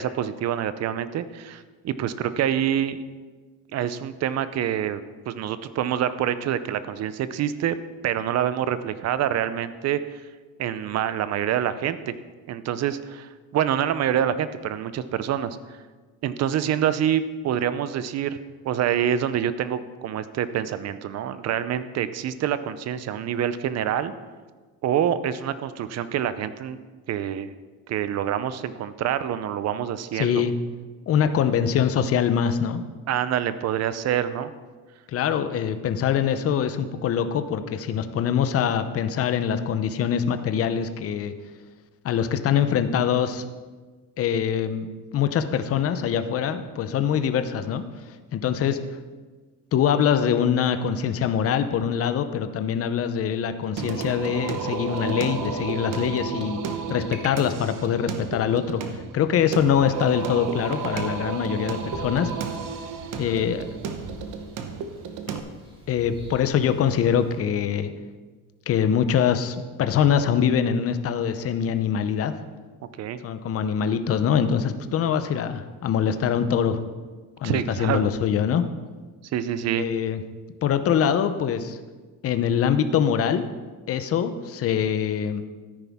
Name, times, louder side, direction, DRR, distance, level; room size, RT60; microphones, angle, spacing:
voice 1, 0.0-3.0 3.7-7.8 8.0-10.2 10.6-12.1 12.5-15.8 16.2-18.4 18.6-24.1 24.8-26.8 27.1-27.5 27.9-30.4 33.1-34.5 73.0-73.2 77.4-78.1 79.3-79.9, right 10 dB, 50° right, 13 dB, 0.6 m, -26 dB
voice 2, 30.1-30.5 31.1-32.8 35.1-41.3 42.0-43.5 44.2-47.8 48.3-48.8 49.7-56.6 56.9-62.3 63.2-63.6 65.9-67.9 68.7-72.3 73.2-76.8 77.4-78.6 79.8-80.2 80.6-81.8 82.2-83.4 83.9-85.4, left 8 dB, 45° left, 10 dB, 0.7 m, -23 dB
Singing, 53.8-65.4, right 6 dB, 65° right, 1.1 m, -32 dB
sound 1, 59.6-67.4, left 1 dB, 15° right, 3.2 m, -46 dB
13.5 x 9.9 x 3.6 m, 1.4 s
cardioid pair, 150°, 34 cm